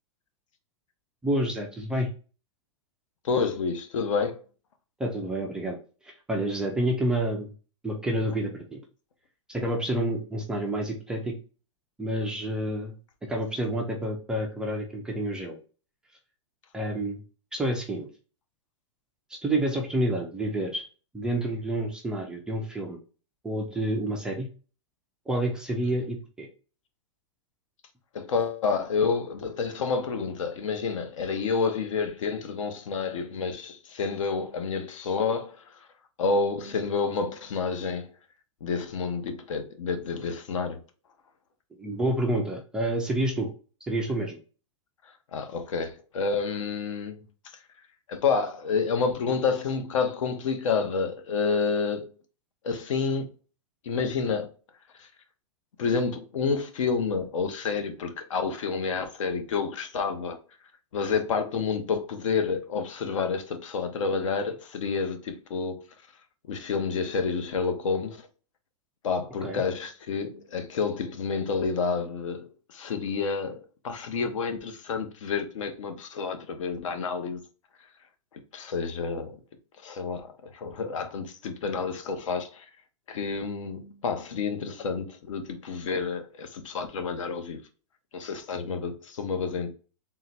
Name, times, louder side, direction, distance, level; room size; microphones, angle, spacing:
voice 1, 1.2-2.1 5.0-5.8 6.0-7.5 7.8-8.8 9.5-11.3 12.0-12.9 13.2-15.6 16.7-17.2 17.5-18.1 19.3-20.8 21.1-23.0 23.4-24.5 25.3-26.5 41.8-43.5 43.9-44.4 69.4-69.6, right 1 dB, 5° right, 0.3 m, -29 dB
voice 2, 3.2-4.3 28.1-35.8 36.2-38.1 38.6-40.8 45.3-47.2 48.1-52.1 52.6-53.3 53.8-54.5 55.0-55.1 55.8-60.4 60.9-65.8 66.5-68.3 69.0-77.4 78.3-79.4 79.8-82.6 83.1-87.6 88.1-89.7, left 5 dB, 70° left, 0.9 m, -29 dB
3.8 x 2.2 x 4.1 m
hypercardioid pair, 160°, 17 cm